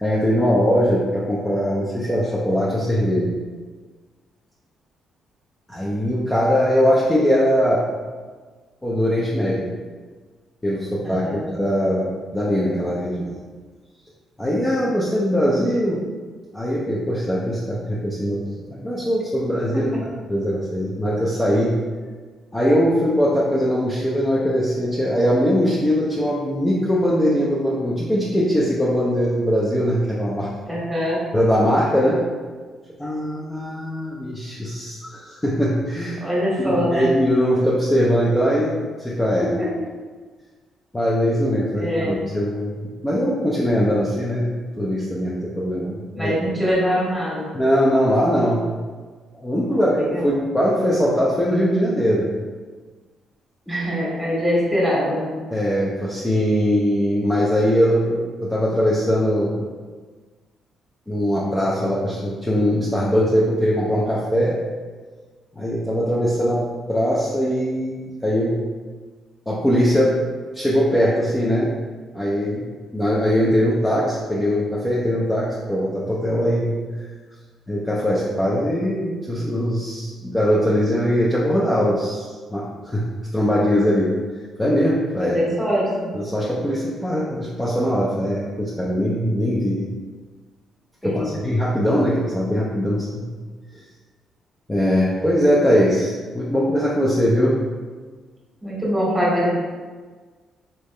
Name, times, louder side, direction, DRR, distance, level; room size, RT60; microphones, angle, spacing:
voice 1, 0.0-3.3 5.7-7.8 8.8-9.7 10.6-13.4 14.4-16.0 16.5-19.9 20.3-21.8 22.5-30.5 31.3-32.2 33.0-36.2 36.6-39.5 40.9-44.5 44.8-46.3 47.5-48.6 49.4-52.3 55.5-59.6 61.1-64.6 65.6-68.6 69.5-70.2 70.5-71.7 72.1-72.7 72.9-76.8 77.7-84.2 84.6-85.4 86.1-89.9 91.0-93.3 93.7-93.8 94.7-97.6, equal, 15° left, -6 dB, 0.6 m, -21 dB
voice 2, 11.0-11.4 19.9-20.0 30.6-31.2 36.2-37.0 39.4-39.7 41.8-42.1 46.1-47.5 49.7-50.3 53.7-55.3 85.2-86.1 91.0-91.3 98.6-99.6, equal, 5° right, -6 dB, 1.5 m, -23 dB
4.0 x 3.3 x 2.2 m, 1.4 s
cardioid pair, 90°, 0 cm